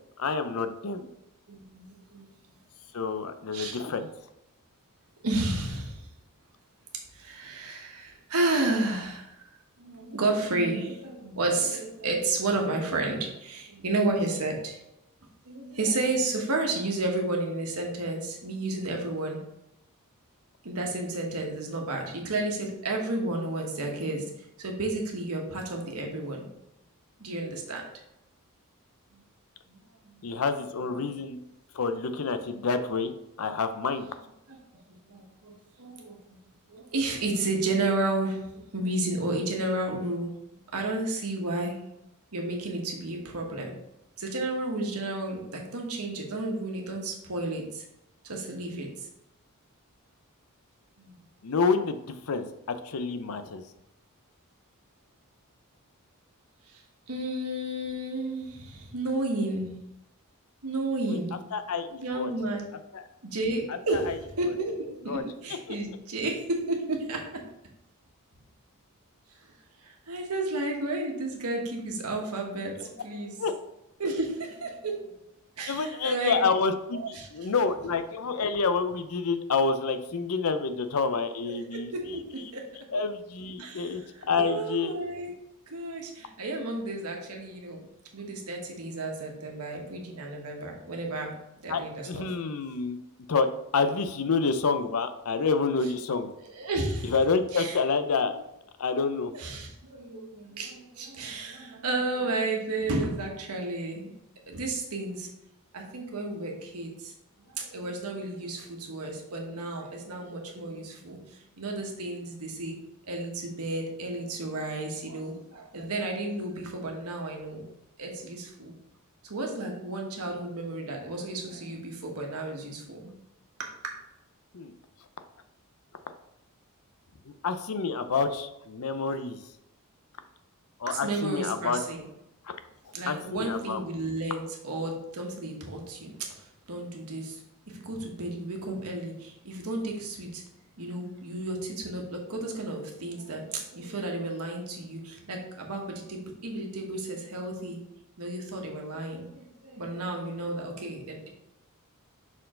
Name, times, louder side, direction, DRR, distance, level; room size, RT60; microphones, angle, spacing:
voice 1, 0.2-1.0 2.9-4.1 30.2-31.4 31.7-34.1 51.4-52.0 52.3-53.6 61.1-61.2 61.5-62.3 62.9-63.0 63.7-63.8 64.1-64.2 65.1-65.2 65.7-66.0 73.4-73.5 75.7-81.9 82.9-84.0 84.3-84.9 91.7-93.0 93.3-93.5 93.7-96.3 97.1-98.3 98.8-99.3 124.5-124.7 127.3-129.4 130.8-131.8 132.5-132.6 133.1-133.9, left 4 dB, 75° left, 10 dB, 0.6 m, -28 dB
voice 2, 1.5-2.3 3.5-3.8 5.2-6.1 7.1-9.4 9.8-14.8 15.5-19.4 20.6-26.5 27.2-27.8 29.1-29.2 29.7-29.8 30.0-30.2 34.5-34.6 34.9-36.4 36.7-41.7 42.3-43.8 44.2-47.9 48.2-49.1 51.0-51.2 56.7-56.8 57.1-59.7 60.6-61.4 62.0-62.7 63.2-67.3 69.8-73.4 74.0-75.1 75.6-76.4 76.9-77.5 81.4-82.7 83.6-85.4 85.7-87.8 88.1-91.4 91.6-92.2 96.4-97.1 97.5-97.8 99.3-104.1 104.5-105.3 105.7-107.1 107.5-112.7 113.1-117.6 118.0-118.7 119.2-123.1 123.6-124.0 130.8-132.0 132.9-137.4 137.7-140.4 140.8-147.8 148.2-151.3, right 2 dB, 85° right, 1 dB, 1.4 m, -32 dB
6.0 x 4.6 x 3.8 m, 0.86 s
head